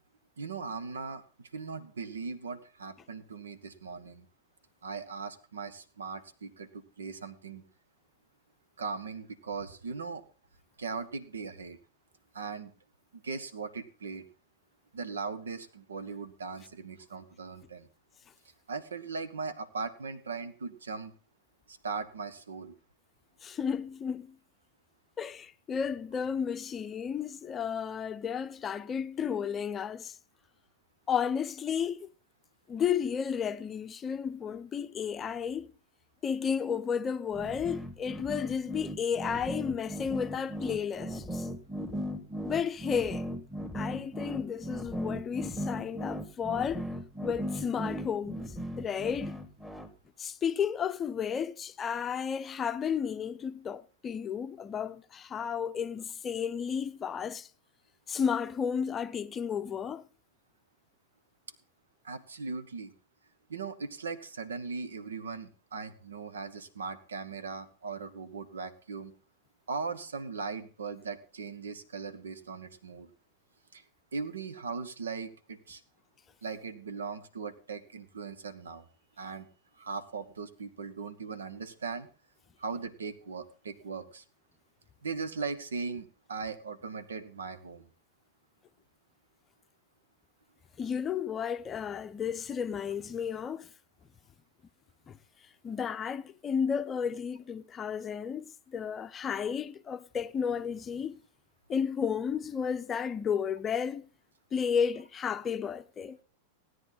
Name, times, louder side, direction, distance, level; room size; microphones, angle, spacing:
voice 1, 0.4-4.3 4.8-7.6 8.8-10.2 10.8-11.8 12.3-12.7 13.1-14.2 14.9-17.9 18.7-21.1 21.7-22.7 62.0-62.9 63.5-69.1 69.7-73.1 73.7-73.8 74.1-75.8 76.4-78.8 79.2-79.5 79.8-82.1 82.6-84.2 85.0-87.9, right 5 dB, 70° right, 1.2 m, -39 dB
voice 2, 23.4-24.4 25.2-30.2 31.1-32.1 32.7-35.7 36.2-41.5 42.4-43.2 43.7-46.8 47.2-48.5 48.8-49.4 50.2-57.5 58.1-60.0 90.8-93.7 95.1-95.2 95.6-98.4 98.7-101.2 101.7-104.1 104.5-106.2, left 7 dB, 25° left, 0.7 m, -32 dB
sound 1, 37.3-49.9, equal, 5° right, 1.7 m, -37 dB
16.5 x 9.6 x 4.1 m
figure-of-eight pair, 90°, 0 cm